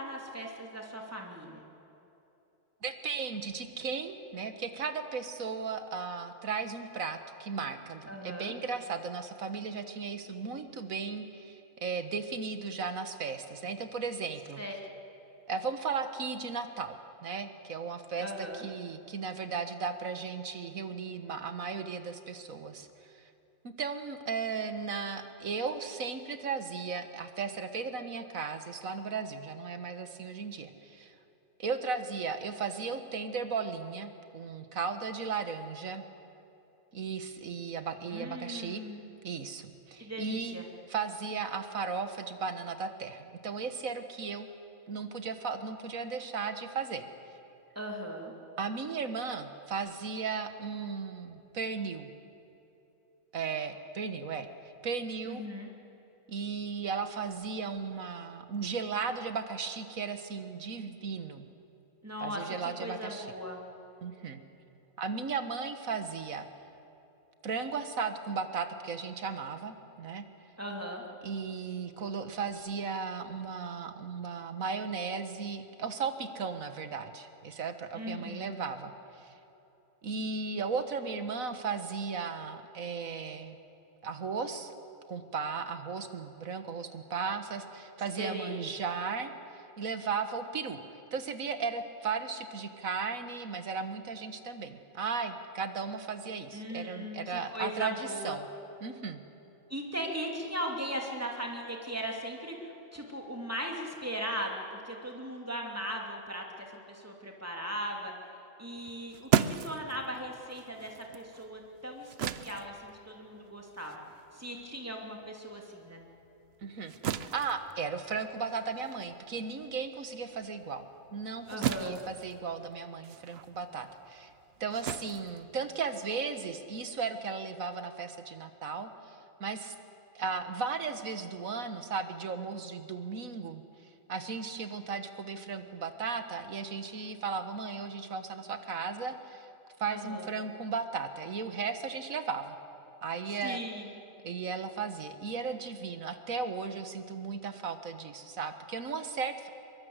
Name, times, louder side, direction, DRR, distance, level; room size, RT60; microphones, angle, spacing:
voice 1, 0.0-1.6 8.1-8.5 14.6-14.7 18.2-18.7 38.1-39.0 40.0-40.7 47.7-48.3 55.3-55.7 62.0-63.6 70.6-71.0 77.9-78.6 88.2-88.5 96.5-98.4 99.7-108.3 108.6-113.9 114.3-116.0 121.5-122.0 139.9-140.3 143.3-143.9, equal, 10° right, 1 dB, 2.9 m, -38 dB
voice 2, 2.8-14.6 15.5-22.9 23.1-23.3 23.6-31.1 31.6-36.0 36.9-38.8 39.2-40.6 40.9-44.5 44.9-47.0 48.6-52.1 53.3-55.4 56.3-61.5 62.2-63.3 64.0-64.4 65.0-66.5 67.4-70.3 71.2-78.9 79.2-79.3 80.0-83.6 84.0-84.7 85.1-90.8 91.1-98.5 98.8-99.2 116.6-116.9 117.3-120.9 121.1-124.3 124.6-129.7 130.2-133.6 134.1-139.5 139.8-142.6 143.0-143.6 144.2-149.5, right 5 dB, 75° right, 9 dB, 1.8 m, -36 dB
sound 1, 108.8-115.6 115.9-126.1, right 9 dB, 55° right, 0.8 m, -36 dB
23.0 x 23.0 x 8.1 m, 3.0 s
omnidirectional pair, 1.4 m